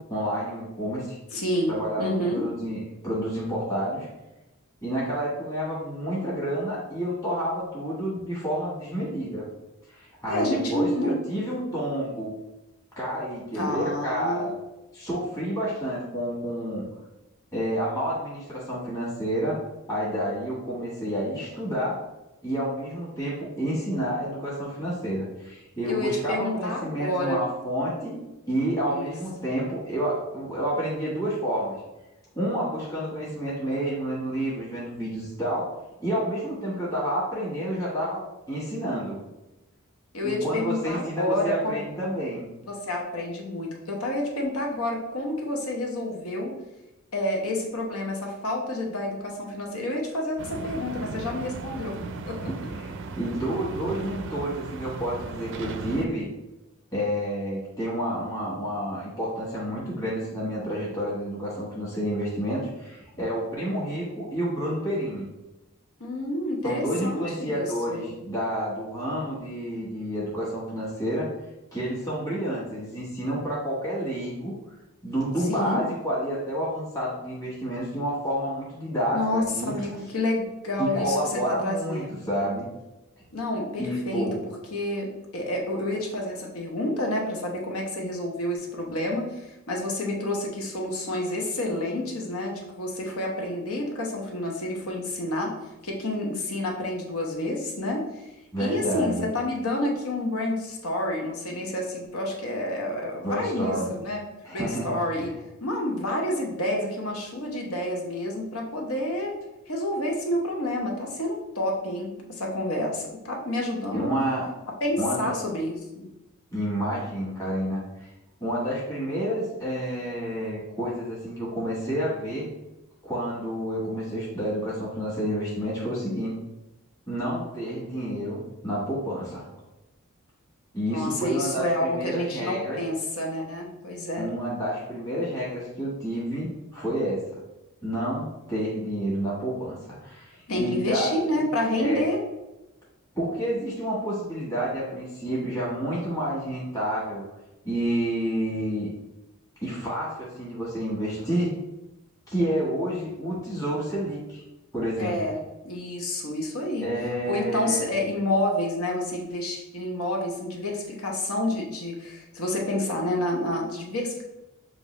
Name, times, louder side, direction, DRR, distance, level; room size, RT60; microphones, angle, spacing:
voice 1, 0.1-1.1 1.7-4.1 4.8-9.4 9.9-12.3 13.0-14.6 14.9-16.8 17.5-19.6 19.9-22.0 22.4-28.2 28.5-31.8 32.3-35.7 36.0-39.2 40.2-42.5 52.5-56.3 56.9-65.2 66.6-71.3 71.7-74.5 75.0-79.7 80.8-82.7 83.8-84.4 98.5-99.3 103.2-103.9 104.4-105.2 113.9-114.5 115.0-115.3 116.5-118.1 118.4-122.5 123.0-126.4 127.1-129.4 130.7-132.8 134.2-137.4 137.8-141.4 141.8-142.0 143.1-147.2 147.6-148.9 149.6-151.5 152.3-154.4 154.7-155.3 156.8-158.0, equal, 15° left, -8 dB, 1.4 m, -29 dB
voice 2, 1.3-2.4 10.3-11.2 13.5-14.5 25.8-27.4 28.9-29.1 40.1-41.8 42.7-46.5 47.1-52.0 52.3-52.5 66.0-68.0 75.5-75.8 79.1-82.2 83.3-95.5 95.8-98.3 98.6-104.2 104.5-105.3 105.6-109.3 109.7-114.1 114.8-116.1 130.9-134.3 140.5-142.2 155.0-155.4 155.6-156.9 157.2-164.2, left 1 dB, 80° left, 0 dB, 1.0 m, -29 dB
sound 1, 50.4-56.1, right 3 dB, 60° right, 0.4 m, -36 dB
6.5 x 2.6 x 3.1 m, 0.98 s
head